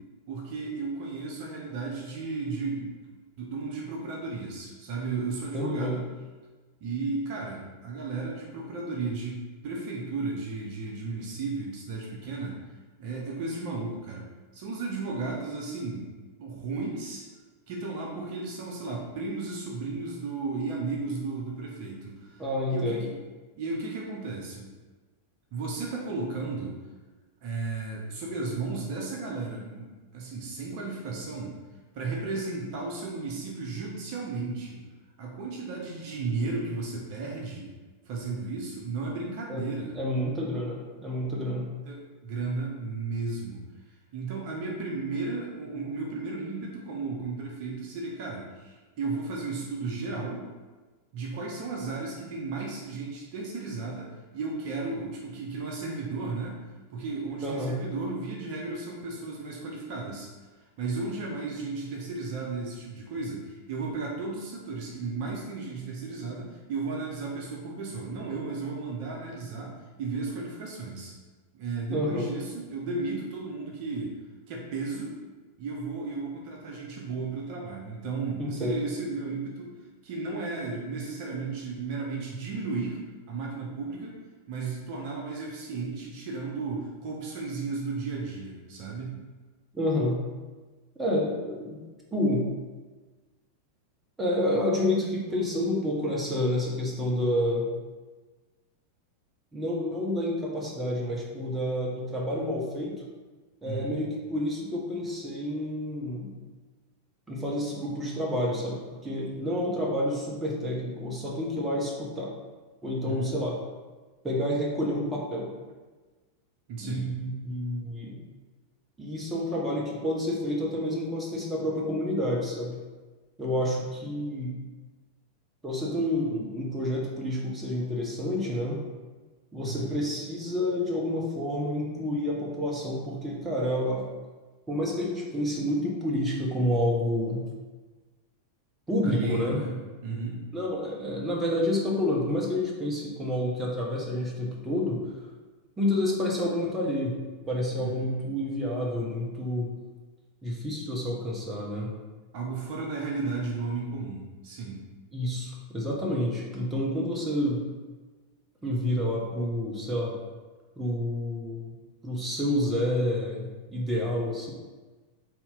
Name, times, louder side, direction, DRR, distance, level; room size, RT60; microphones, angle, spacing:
voice 1, 0.3-2.9 3.4-6.0 6.8-12.6 13.0-14.3 14.5-16.1 16.4-17.3 17.7-22.4 22.7-23.1 23.6-24.7 25.5-26.8 27.4-31.5 31.9-34.8 35.2-37.7 38.1-40.0 41.9-43.6 44.1-50.4 51.1-56.6 56.9-60.3 60.8-69.7 70.0-71.1 71.5-74.2 74.5-75.2 75.6-83.0 83.3-84.2 84.5-89.2 103.6-104.0 113.0-113.3 116.7-117.1 129.6-130.0 139.0-139.8 140.0-140.4 147.8-148.1 152.3-154.8, right 3 dB, 45° right, -2 dB, 0.7 m, -34 dB
voice 2, 5.5-6.0 22.4-23.0 39.5-39.6 40.0-41.7 57.4-57.8 71.9-72.3 78.4-78.8 89.7-90.2 91.0-91.8 92.1-92.5 94.2-97.7 99.5-102.9 103.6-106.3 107.3-112.3 112.8-113.6 114.2-115.5 116.8-118.2 119.0-122.8 123.4-124.6 125.6-128.8 129.5-134.1 134.7-137.4 138.9-139.6 140.5-145.0 145.8-147.2 147.5-149.7 150.4-151.9 155.1-157.7 158.6-160.1 160.8-161.7 162.0-164.5, left 1 dB, 10° right, -3 dB, 0.9 m, -29 dB
4.2 x 2.8 x 3.7 m, 1.3 s
figure-of-eight pair, 90°, 0 cm